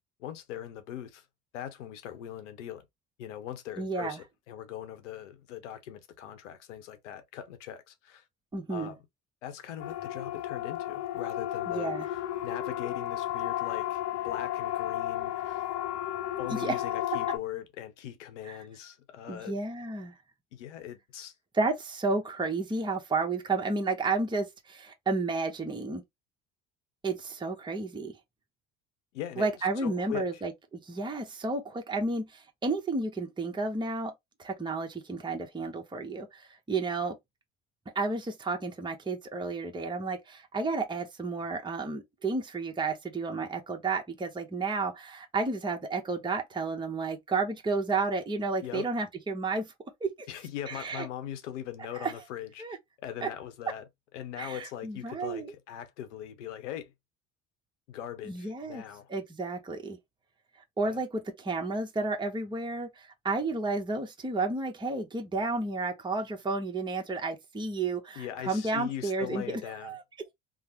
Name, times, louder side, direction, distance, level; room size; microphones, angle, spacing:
voice 1, 0.2-1.2 1.5-2.9 3.2-8.2 8.7-9.0 9.4-15.7 16.4-19.6 20.5-21.3 29.1-30.3 48.6-48.9 50.3-53.8 54.1-56.9 57.9-59.1 60.9-61.0 68.2-70.0, left 11 dB, 90° left, 0.8 m, -41 dB
voice 2, 3.8-4.2 8.5-8.9 11.7-12.1 16.5-16.7 18.5-18.6 19.3-20.1 21.5-26.0 27.0-28.2 29.4-34.1 34.4-37.2 37.9-49.7 50.0-50.1 50.7-51.1 52.0-52.1 52.6-52.8 53.2-53.3 54.4-55.5 58.2-58.8 59.1-60.0 60.8-70.3, right 3 dB, 15° right, 0.8 m, -32 dB
Siren, 9.8-17.4, left 13 dB, 55° left, 0.7 m, -33 dB
3.2 x 2.0 x 2.9 m
hypercardioid pair, 70°, 35 cm